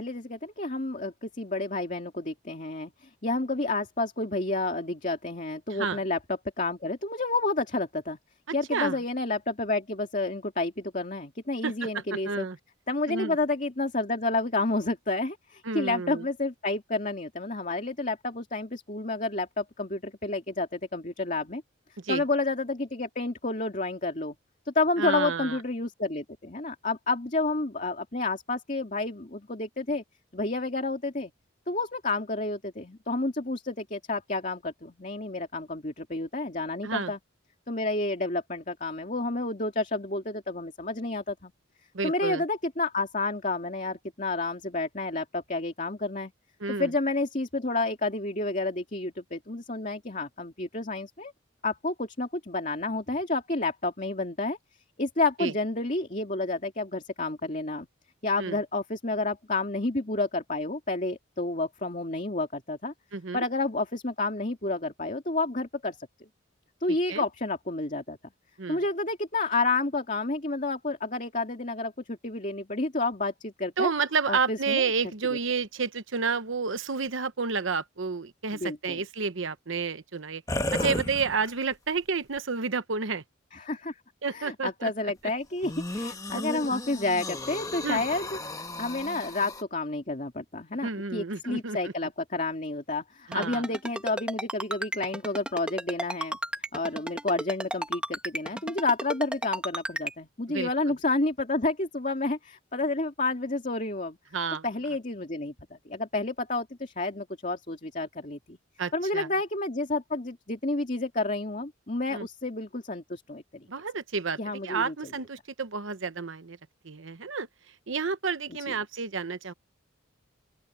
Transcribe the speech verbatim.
पहले जैसे कहते हैं ना कि हम अ, किसी बड़े भाई-बहनों को देखते हैं या हम कभी आस-पास कोई भैया दिख जाते हैं, तो वो हाँ। अपने लैपटॉप पे काम कर रहे हैं, तो मुझे वो बहुत अच्छा लगता था कि यार अच्छा। कितना सही है ना लैपटॉप पे बैठ के बस अ, इनको टाइप ही तो करना है, कितना ईज़ी है इनके लिए ये सब। तब मुझे नहीं हुँ, पता था कि इतना सर दर्द वाला भी काम हो सकता है कि लैपटॉप हुँ। में सिर्फ टाइप करना नहीं होता है। मतलब हमारे लिए तो लैपटॉप उस टाइम पे स्कूल में अगर लैपटॉप कंप्यूटर पे लेके जाते थे कंप्यूटर लैब में, तो जी। हमें बोला जाता था कि ठीक है पेंट खोल लो, ड्राइंग कर लो। तो तब हम थोड़ा बहुत हाँ, कंप्यूटर यूज़ कर लेते थे, है ना? अब अब जब हम अ, अपने आस-पास के भाई उनको देखते थे भैया वगैरह होते थे, तो वो उसमें काम कर रहे होते थे। तो हम उनसे पूछते थे कि अच्छा आप क्या काम करते हो? नहीं, नहीं मेरा काम कंप्यूटर पे ही होता है, जाना नहीं हाँ, पड़ता। तो मेरा ये डेवलपमेंट का काम है। वो हमें वो दो चार शब्द बोलते थे तब हमें समझ नहीं आता था। तो मेरे ये बिल्कुल। होता था कितना आसान काम है ना यार, कितना आराम से बैठना है, लैपटॉप के आगे ही काम करना है। तो फिर हुँ, जब मैंने इस चीज़ पे थोड़ा एक आधी वीडियो वगैरह देखी यूट्यूब पे, तो मुझे समझ में आया कि हाँ, कंप्यूटर साइंस में आपको कुछ ना कुछ बनाना होता है जो आपके लैपटॉप में ही बनता है। इसलिए आपको जी। जनरली ये बोला जाता है कि आप घर से काम कर लेना या आप हुँ, घर ऑफ़िस में अगर आप काम नहीं भी पूरा कर पाए हो, पहले तो वर्क फ्रॉम होम नहीं हुआ करता था, हुँ, पर हुँ, अगर आप ऑफ़िस में काम नहीं पूरा कर पाए हो, तो वो आप घर पे कर सकते हो। तो ठीक ये एक है। ऑप्शन आपको मिल जाता था। तो हुँ, मुझे लगता था कितना आराम का काम है कि मतलब आपको अगर एक आधे दिन अगर आपको छुट्टी भी लेनी पड़ी, तो आप बातचीत कर तो कर मतलब ऑफ़िस आपने में एक छुट्टी जो ले ये सकते क्षेत्र चुना वो सुविधापूर्ण लगा आपको कह सकते हैं, बिल्कुल। इसलिए भी आपने चुना ये। अच्छा ये बताइए आज भी लगता है क्या इतना सुविधापूर्ण है? अब तो ऐसा लगता है कि अगर हम ऑफ़िस जाया करते तो हुँ, शायद हमें ना रात को काम नहीं करना पड़ता, है ना? कि एक स्लीप साइकिल हुँ। आपका खराब नहीं होता। अभी हम हाँ, देखें तो अभी मुझे कभी-कभी क्लाइंट को अगर प्रोजेक्ट देना है और मेरे को अर्जेंट में कंप्लीट करके देना है, तो मुझे रात-रात भर भी काम करना पड़ जाता है। मुझे ये वाला बिल्कुल। नुकसान नहीं पता था कि सुबह मैं पता चले मैं पाँच बजे सो रही हूँ अब। तो हाँ, पहले हाँ। ये चीज़ मुझे नहीं पता थी। अगर पहले पता होती तो शायद मैं कुछ और सोच-विचार कर लेती। पर मुझे अच्छा। लगता है कि मैं जिस हद तक जि जितनी भी चीज़ें कर रही हूँ अब, मैं हुँ। उससे बिल्कुल संतुष्ट हूँ एक तरीके बहुत से, अच्छी कि बात है। हाँ, देखिए, मुझे यही चाहिए। आत्म-संतुष्टि तो बहुत ज़्यादा मायने रखती है, है ना? यहाँ पर देखिए मैं जी। आपसे ये जानना चाहूँ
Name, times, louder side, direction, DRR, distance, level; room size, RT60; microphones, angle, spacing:
voice 1, 0.0-6.2 6.6-8.2 8.5-12.5 12.9-21.6 22.1-24.3 24.7-30.0 30.3-31.3 31.7-37.2 37.7-41.5 42.0-46.3 46.8-51.3 51.6-54.6 55.0-57.9 58.2-62.9 63.3-66.3 66.8-68.2 68.7-73.9 74.3-74.9 78.5-79.0 80.7-80.9 83.5-84.0 84.3-88.4 88.8-96.4 96.7-104.2 104.6-108.6 108.9-113.7 114.4-114.9, left 2 dB, 40° left, 2.5 m, -30 dB
voice 2, 12.2-12.6 13.1-13.4 15.6-16.2 22.0-22.2 25.0-25.6 36.8-37.1 41.9-42.4 46.6-46.9 55.4-55.5 58.4-58.6 63.1-63.4 67.1-67.2 68.6-68.8 73.8-80.4 80.7-83.2 84.2-84.9 86.3-86.4 87.8-88.0 90.8-91.9 93.3-93.6 100.5-100.9 104.3-104.6 108.8-109.3 112.1-112.3 113.7-114.4 114.6-116.6 116.8-117.5 117.9-119.5, right 5 dB, 70° right, 1.0 m, -30 dB
sound 1, 80.5-81.7 82.4-82.5 85.6-89.6, left 2 dB, 15° left, 1.1 m, -34 dB
Ringtone, 93.3-100.1, right 1 dB, 5° right, 1.7 m, -32 dB
open air
head